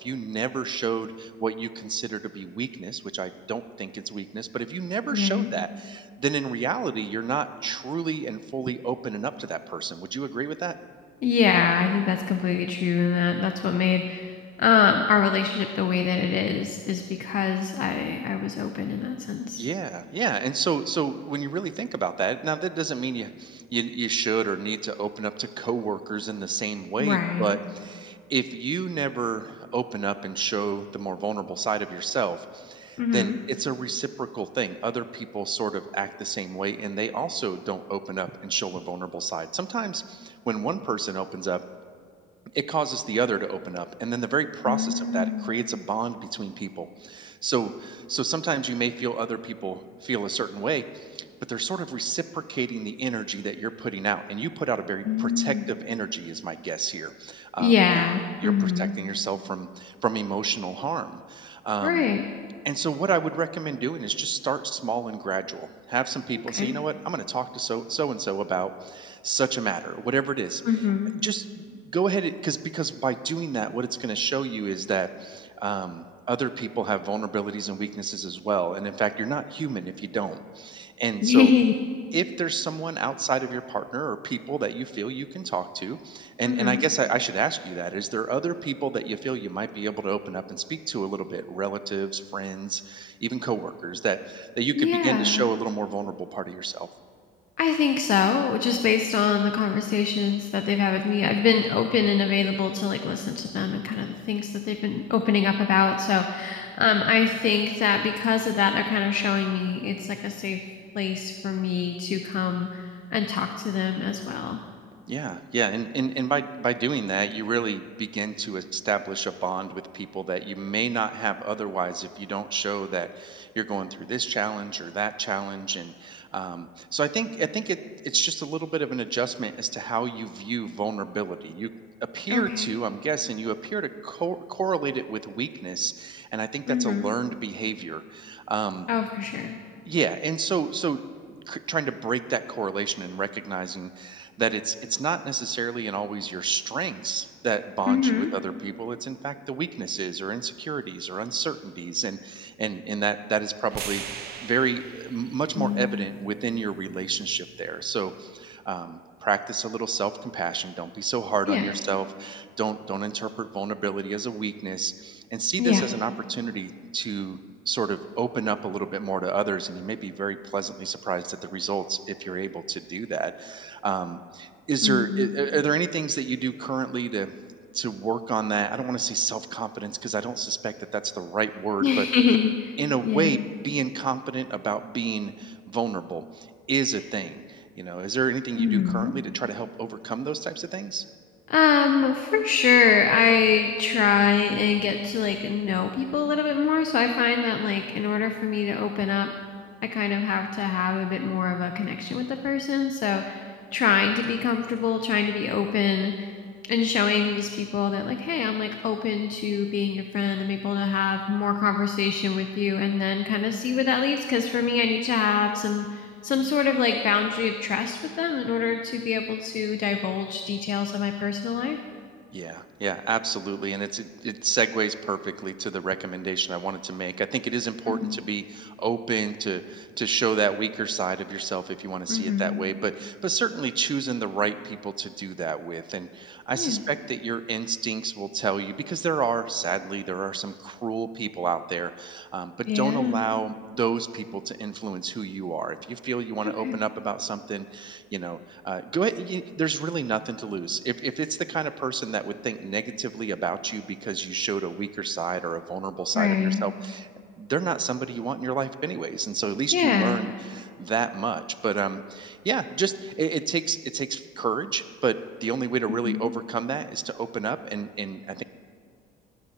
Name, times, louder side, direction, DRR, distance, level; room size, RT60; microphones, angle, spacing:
voice 1, 0.0-10.7 19.6-41.6 42.5-58.0 58.4-62.1 62.6-70.9 71.2-81.5 82.1-96.9 115.1-127.8 128.0-131.7 132.1-138.9 139.9-141.0 141.5-167.4 167.7-177.3 177.7-182.1 182.8-191.0 222.3-257.1 257.4-268.4, right 6 dB, 30° right, 15 dB, 0.5 m, -29 dB
voice 2, 5.1-5.5 11.2-19.6 27.0-27.6 33.0-33.4 44.7-45.5 55.1-55.6 57.6-58.9 61.8-62.2 66.5-66.7 70.7-71.2 81.2-81.7 86.5-86.8 94.8-95.5 97.6-110.6 110.9-114.6 132.3-132.7 136.7-137.1 138.9-139.6 147.9-148.3 155.6-155.9 161.5-161.7 165.6-165.8 174.8-175.3 181.8-183.4 188.6-189.1 191.5-199.3 199.8-206.4 206.7-221.8 227.9-228.2 232.1-232.7 236.6-236.8 242.7-243.2 246.4-246.8 256.1-256.6 259.7-260.2 265.9-266.3, left 8 dB, 50° left, 8 dB, 0.6 m, -24 dB
sound 1, 153.7-157.9, right 9 dB, 70° right, 0.9 m, -40 dB
18.5 x 12.0 x 2.8 m, 2.4 s
cardioid pair, 110°, 17 cm